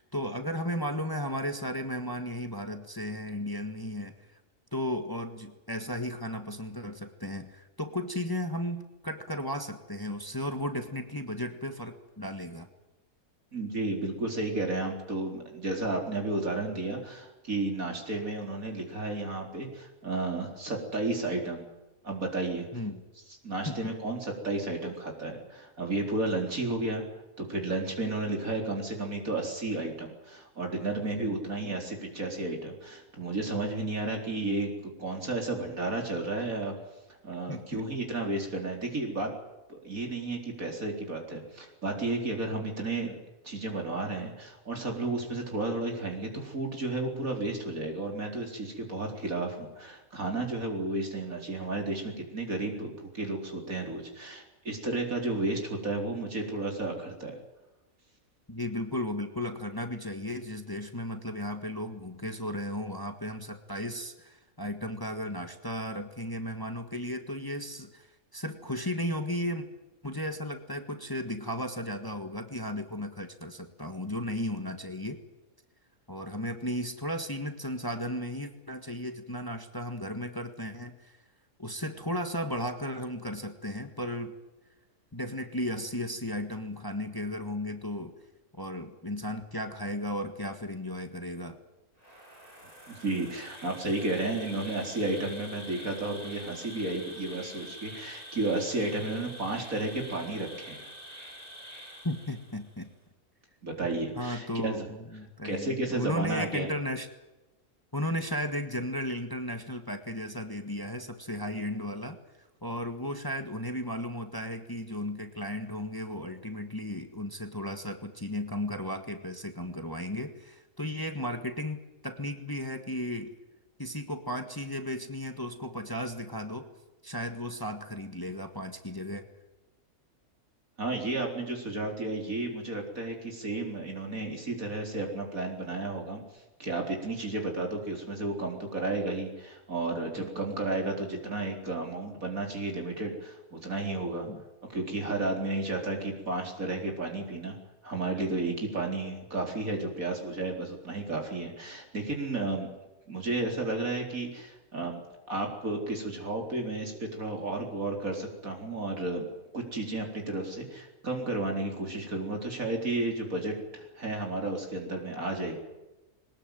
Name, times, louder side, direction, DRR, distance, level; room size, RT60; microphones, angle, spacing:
voice 1, 0.0-4.1 4.7-12.7 22.7-23.0 23.7-23.9 31.1-31.4 37.5-37.8 58.5-68.1 68.3-69.7 70.0-75.2 76.1-81.1 81.6-84.3 85.1-88.1 88.5-91.6 102.0-102.9 104.2-107.1 107.9-112.2 112.6-123.3 123.8-126.7 127.0-129.3 140.2-140.3 144.3-144.4, left 1 dB, 15° left, 7 dB, 1.7 m, -35 dB
voice 2, 13.5-21.6 22.0-22.7 23.4-27.0 27.4-34.7 35.0-36.7 37.2-39.3 39.7-43.2 43.4-57.3 92.9-100.8 103.6-104.8 105.4-106.7 130.8-136.2 136.6-144.3 144.7-147.6 147.8-152.7 153.1-155.0 155.3-159.3 159.5-165.6, right 2 dB, 70° right, 2 dB, 4.8 m, -32 dB
Insect, 92.0-102.7, equal, 25° right, 7.8 m, -46 dB
21.5 x 19.5 x 9.2 m, 1.0 s
omnidirectional pair, 1.5 m